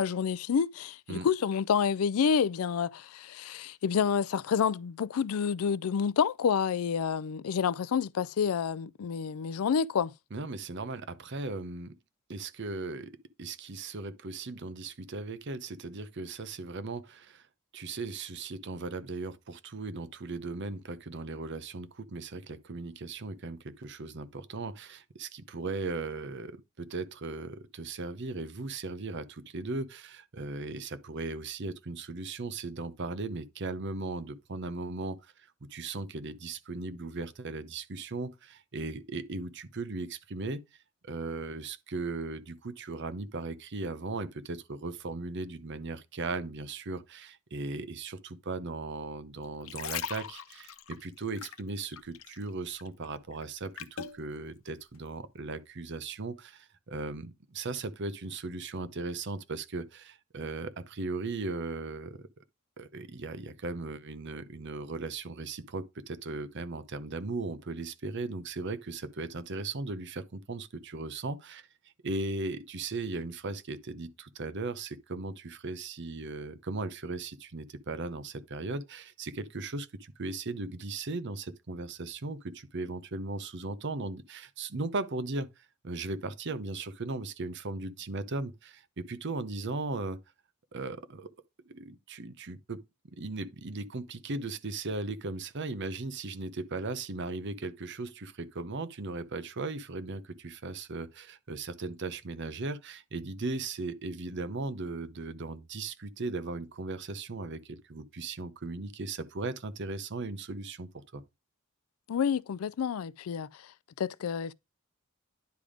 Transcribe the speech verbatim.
la journée est finie. Et du Mmh. coup, sur mon temps éveillé, eh bien, heu, eh bien, ça représente beaucoup de de de mon temps, quoi et hem et j'ai l'impression d'y passer, heu, mes mes journées, quoi. Non, mais c'est normal. Après, hem, est-ce que est-ce qu'il serait possible d'en discuter avec elle? C'est-à-dire que ça, c'est vraiment tu sais, ceci étant valable d'ailleurs pour tout et dans tous les domaines, pas que dans les relations de couple, mais c'est vrai que la communication est quand même quelque chose d'important. Ce qui pourrait, heu, peut-être, heu, te servir et vous servir à toutes les deux, heu et ça pourrait aussi être une solution, c'est d'en parler, mais calmement, de prendre un moment où tu sens qu'elle est disponible, ouverte à la discussion et et et où tu peux lui exprimer, heu, ce que, du coup, tu auras mis par écrit avant et peut-être reformuler d'une manière calme, bien sûr, et et surtout pas dans dans dans l'attaque, mais plutôt exprimer ce que tu ressens par rapport à ça plutôt que d'être dans l'accusation. Hem, ça, ça peut être une solution intéressante parce que, heu, a priori, heu heu, il y a il y a quand même, une une relation réciproque peut-être, heu, quand même en termes d'amour, on peut l'espérer. Donc c'est vrai que ça peut être intéressant de lui faire comprendre ce que tu ressens et tu sais, il y a une phrase qui a été dite tout à l'heure, c'est: «Comment tu ferais si, heu, comment elle ferait si tu n'étais pas là dans cette période?» C'est quelque chose que tu peux essayer de glisser dans cette conversation, que tu peux éventuellement sous-entendre en d s non pas pour dire, heu: «Je vais partir», bien sûr que non, parce qu'il y a une forme d'ultimatum, mais plutôt en disant, heu heu tu tu peux il n'est il est compliqué de se laisser aller comme ça. Imagine si je n'étais pas là, s'il m'arrivait quelque chose, tu ferais comment? Tu n'aurais pas le choix, il faudrait bien que tu fasses, heu heu, certaines tâches ménagères et l'idée, c'est évidemment de de d'en discuter, d'avoir une conversation avec elle, que vous puissiez en communiquer. Ça pourrait être intéressant et une solution pour toi. Oui, complètement et puis, heu, peut-être que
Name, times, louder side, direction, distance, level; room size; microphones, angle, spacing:
voice 1, 0.0-10.1 112.1-113.5 114.0-114.5, left 7 dB, 90° left, 0.4 m, -28 dB
voice 2, 10.3-12.0 12.3-13.1 13.4-17.5 17.7-35.3 35.7-40.6 41.0-62.3 62.8-71.7 72.0-90.2 90.7-91.3 91.6-92.8 93.1-111.2, right 3 dB, 55° right, 0.8 m, -37 dB
sound 1, 49.4-52.5 52.8-54.2 54.8-55.0, left 8 dB, 70° left, 0.7 m, -40 dB
10.5 x 3.5 x 5.0 m
head